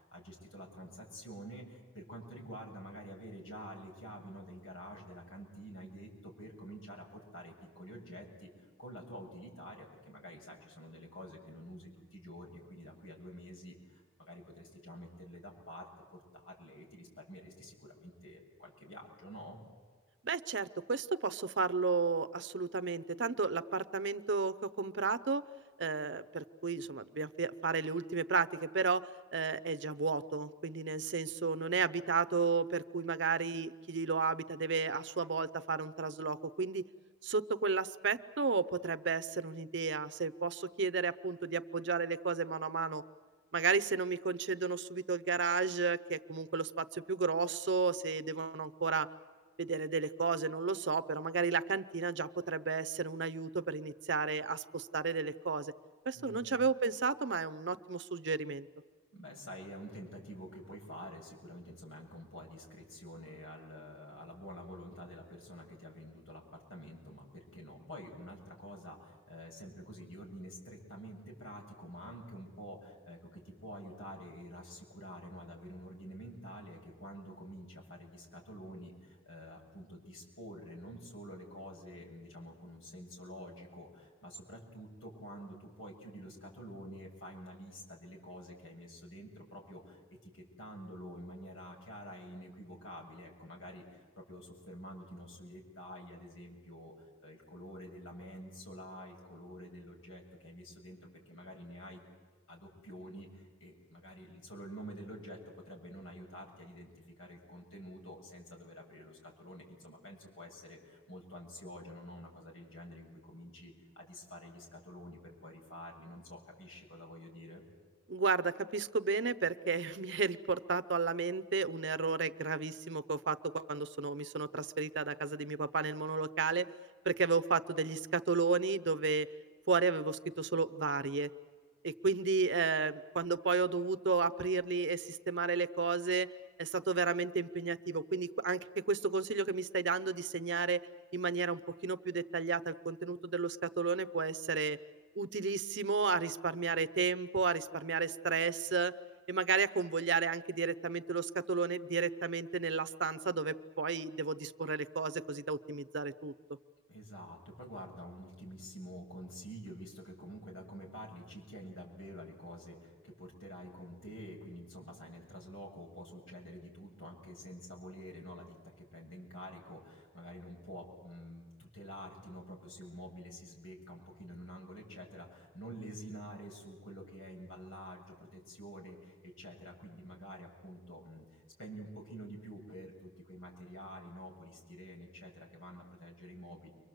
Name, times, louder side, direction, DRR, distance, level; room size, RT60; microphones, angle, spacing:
voice 1, 0.0-8.5 8.8-19.6 56.1-56.7 59.1-102.0 102.5-105.4 105.7-117.6 156.9-186.7, equal, 90° left, 0 dB, 7.2 m, -49 dB
voice 2, 20.2-25.4 25.8-36.8 37.2-43.0 43.5-49.1 49.6-55.7 56.1-58.7 118.1-126.7 127.0-129.3 129.7-131.3 131.8-136.3 136.6-140.8 141.1-144.8 145.2-148.9 149.3-156.3, right 4 dB, 60° right, 14 dB, 0.8 m, -33 dB
30.0 x 24.0 x 8.2 m, 1.5 s
head